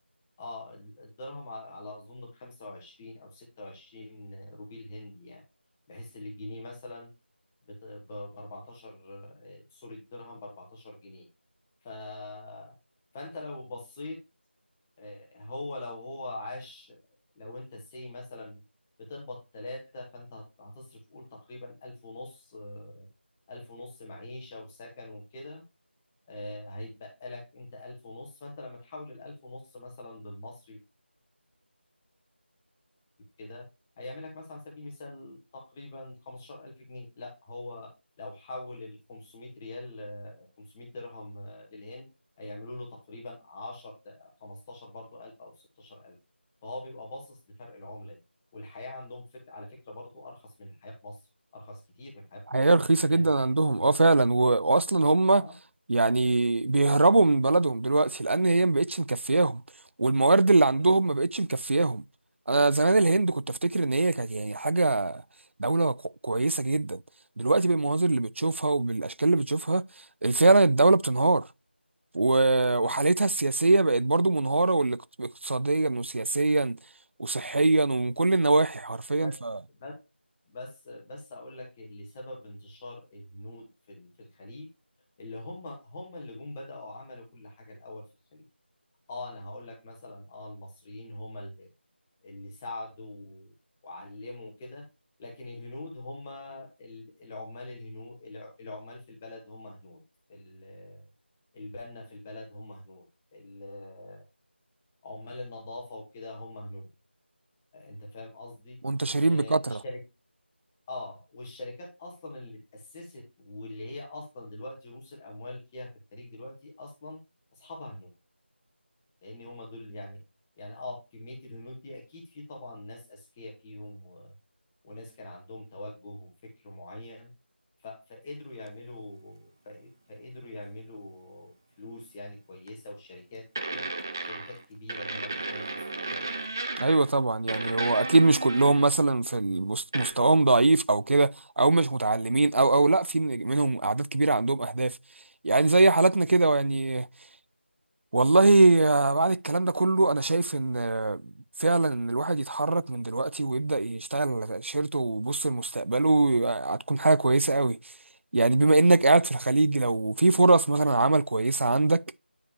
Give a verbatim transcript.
آه، ال الدرهم ع على أظُن بخمسة وعشرين أو ستة وعشرين روبيل هندي يعني، بحيث إن الجنيه مثلًا بت ب بأربعتاشر آآ sorry الدرهم بأربعتاشر جنيه، ف فأنت لو بصّيت آآ هو لو هو عاش لو أنت say مثلًا بتقبض تلاتة فأنت هت هتصرف قُل تقريبًا ألف ونُص ألف ونُص معيشة وسَكَن وكده، آآ هيتبقى لك أنت ألف ونُص، فأنت لمّا تحوّل الألف ونُص مثلًا بالمصري كده، هيعمل لك مثلًا على سبيل المثال تقريبًا خمستاشر ألف جنيه، لأ هو لو حوّل الخمسمية ريال خمسمية درهم للهند، هيعملوا له تقريبًا عشر ت خمستاشر برضه ألف أو ستاشر ألف، فهو بيبقى باصص لفرق العملة دي، والحياة عندهم فك على فكرة برضه أرخص من الحياة في مصر، أرخص كتير من الحياة في مصر، حياة رخيصة جدًا يعني عندهم، آه فعلًا، و وأصلًا هُم يعني بيهربوا من بلدهم دلوقتي، لإن هي ما بقتش مكفّياهم، والموارد اللي عندهم ما بقتش مكفّياهم. أنا زمان الهند كنت أفتكر إن هي كانت يعني حاجة دولة ك كويسة جدًا، دلوقتي بالمناظر اللي بتشوفها وبالأشكال اللي بتشوفها، فعلًا الدولة بتنهار. و وحالتها السياسية بقت برضه منهارة والاق اقتصاديًا وسياسيًا وصحيًا ومن كل النواحي حرفيًا ف بس بس بس بس أقول لك لسبب انتشار الهنود في ال في الخليج، اللي هم هم اللي جُم بدأوا عملوا كل حاجة الأول في الخليج. آه، أنا هاقول لك مثلًا آه، المصريين هم اللي اللي ساعدوا وعلّموا وكده، لكن الهنود هم ال العُمّال الهنو الع العُمّال في البلد هم هنود، ال البنا في البلد هم هنود، ال عُمّال النضافة وكده هم هنود، أ أنت فاهم قصدي؟ منتشرين آآ بكترة. الشرك آه، والشركات أصلًا اللي اتأسست واللي هي أصلًا دلوقتي رؤوس الأموال فيها في الخليج دلوقتي أصلًا أصحابها هنود. لإن هم دول يعني يعني آه، كمية الهنود دي أكيد في طبعًا ناس أذكيا فيهم و وناس كان عندهم توجُّه وفكر معيّن، ف فقدروا يعملوا ف فقدروا يعملوا فلوس يعني كويسة وشركات شركات كبيرة هنا بتنافس وكده. أيوه طبعًا، يعني هو أكيد مش كلّهم مثلًا في المس مستواهم ضعيف أو كده، أو مش متعلّمين أو، أو لأ، في من منهم أعداد كبيرة عندهم أهداف، يعني زي حالاتنا كده يعني. والله بعد الكلام ده كله أنا شايف إن فعلا إن الواحد يتحرك من دلوقتي ويبدأ يشتغل على تأشيرته ويبص لمستقبله هتكون حاجة كويسة قوي. يعني بما إنك قاعد في الخليج لو في فرص مثلا عمل كويسة عندك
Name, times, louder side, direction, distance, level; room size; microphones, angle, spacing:
voice 1, 0.4-5.4 5.9-7.1 7.7-11.3 11.8-12.7 13.1-14.2 15.0-17.0 17.3-18.6 19.0-23.1 23.5-25.6 26.3-30.8 33.4-33.6 34.0-37.9 38.2-42.0 42.4-46.2 46.6-48.2 48.5-51.2 51.5-52.6 53.1-53.9 55.3-55.5 60.8-60.9 72.8-73.0 79.2-79.3 79.7-79.9 80.5-84.7 85.2-88.0 88.3-88.4 89.1-91.7 92.2-93.5 93.8-94.8 95.2-100.0 100.3-101.0 101.5-103.0 103.3-104.2 105.0-106.9 107.7-108.8 109.2-110.0 110.9-117.2 117.5-118.1 119.2-120.2 120.6-124.3 124.8-126.3 126.6-127.3 127.8-133.9 134.2-136.4, left 2 dB, 10° left, 1.2 m, -43 dB
voice 2, 52.5-55.4 55.9-59.6 60.0-62.0 62.5-65.2 65.6-66.0 66.2-67.0 67.4-69.8 70.2-71.5 72.1-76.8 77.2-79.6 108.8-109.8 136.8-145.0 145.4-147.1 148.1-151.2 151.6-157.8 158.3-162.0, right 2 dB, 90° right, 0.3 m, -23 dB
sound 1, 132.7-132.8 133.6-134.6 134.9-137.1 137.5-139.0 139.9-140.1, right 2 dB, 15° right, 0.4 m, -34 dB
9.4 x 5.2 x 2.7 m
figure-of-eight pair, 170°, 6 cm